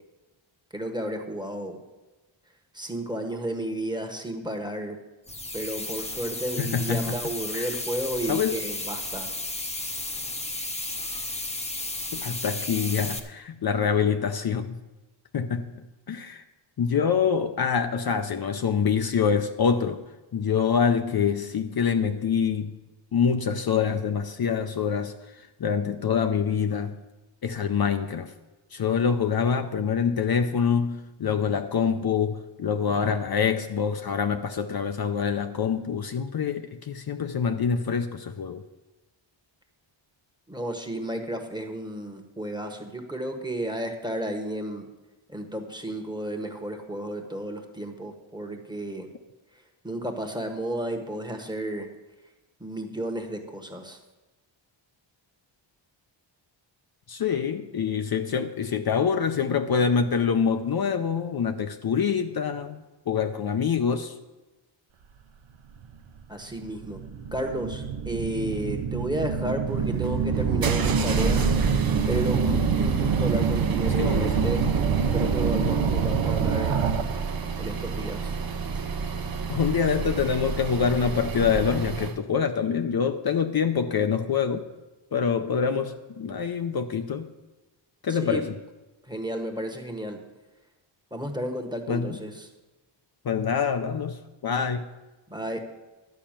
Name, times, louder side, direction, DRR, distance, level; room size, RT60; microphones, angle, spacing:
voice 1, 0.7-1.8 2.7-5.0 5.5-9.3 40.5-44.9 45.3-49.1 49.8-51.9 52.6-54.0 66.3-67.0 67.3-71.5 72.1-74.7 75.1-76.9 77.6-78.3 88.1-88.4 89.0-90.2 91.1-92.5 95.3-95.6, right 1 dB, 10° right, 4 dB, 1.2 m, -32 dB
sound 1, 5.3-13.2, left 2 dB, 15° left, 0.8 m, -33 dB
voice 2, 6.6-7.2 7.5-7.7 8.3-8.6 12.1-14.8 15.3-15.7 16.1-16.4 16.8-20.0 20.3-22.8 23.1-27.0 27.4-28.3 28.7-38.6 57.1-64.2 74.0-74.4 79.5-84.7 85.1-87.3 88.0-88.5 91.9-92.2 93.2-94.9, left 6 dB, 50° left, 7 dB, 0.6 m, -25 dB
sound 2, 65.8-65.9 66.6-77.3, right 6 dB, 80° right, 0.9 m, -26 dB
sound 3, 69.7-82.2, right 5 dB, 50° right, 0.8 m, -31 dB
12.0 x 5.6 x 8.8 m, 1.1 s
wide cardioid pair, 175°, 47 cm